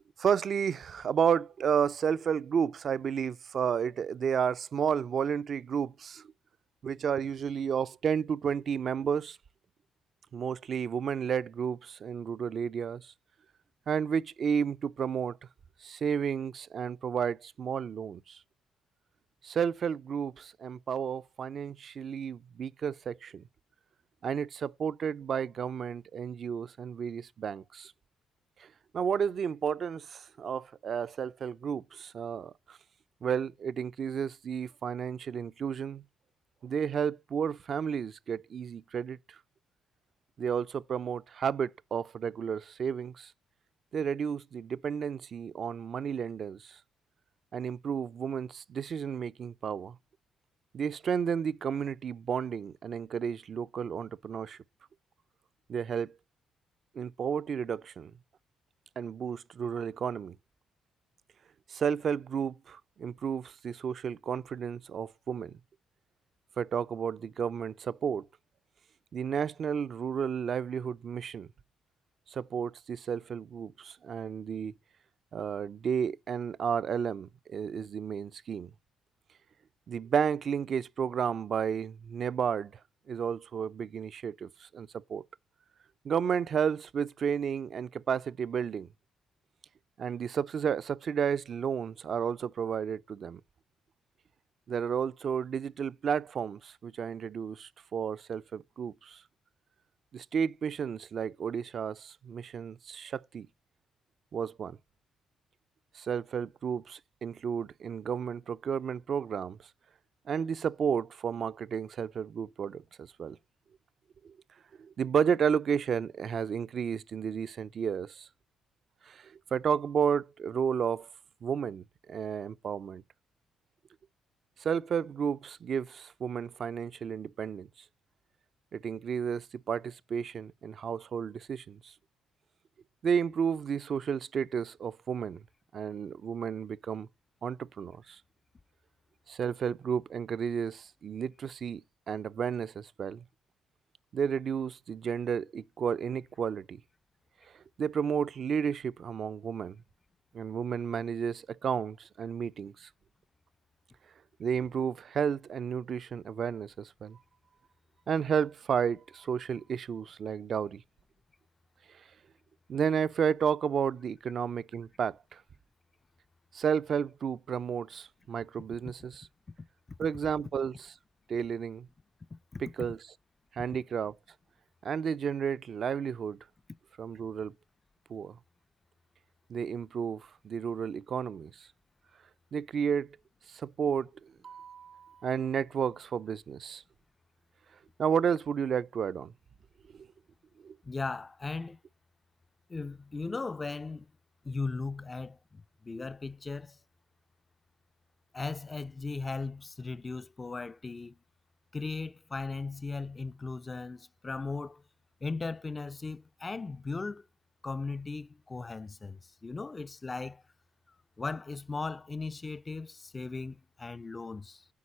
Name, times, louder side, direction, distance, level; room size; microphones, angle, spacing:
voice 1, 0.2-6.2 6.8-9.4 10.3-13.1 13.9-15.4 15.8-18.4 19.4-23.4 24.2-27.9 28.6-28.7 28.9-32.8 33.2-36.0 36.6-39.2 40.4-43.3 43.9-46.8 47.5-50.0 50.7-54.6 55.7-56.1 57.0-58.1 59.0-60.4 61.7-65.5 66.6-68.3 69.1-71.5 72.3-74.7 75.3-78.7 79.9-82.7 83.1-85.2 86.0-88.9 90.0-93.4 94.7-99.2 100.1-103.5 104.3-104.8 105.9-109.6 110.3-113.4 114.2-114.3 114.8-118.3 119.1-121.1 121.4-121.8 122.1-123.0 124.6-127.7 128.7-131.9 133.0-135.4 135.7-137.1 137.4-138.2 139.3-141.8 142.1-143.2 144.1-146.8 147.8-149.8 150.3-152.9 154.4-157.2 158.1-160.8 162.7-165.4 166.5-169.3 170.0-170.8 171.3-171.9 172.8-173.0 173.5-174.1 174.8-176.4 177.0-177.5 178.1-178.4 179.5-181.7 182.5-183.1 183.5-186.8 188.0-189.3 189.9-190.1 190.6-190.8, right 7 dB, 55° right, 0.4 m, -32 dB
voice 2, 172.3-172.6 190.8-191.8 192.7-194.1 194.4-196.8 198.3-201.2 201.7-204.8 205.2-207.3 207.6-210.4 211.2-214.7, left 3 dB, 25° left, 0.3 m, -37 dB
8.4 x 4.6 x 4.2 m
cardioid pair, 90°, 0 cm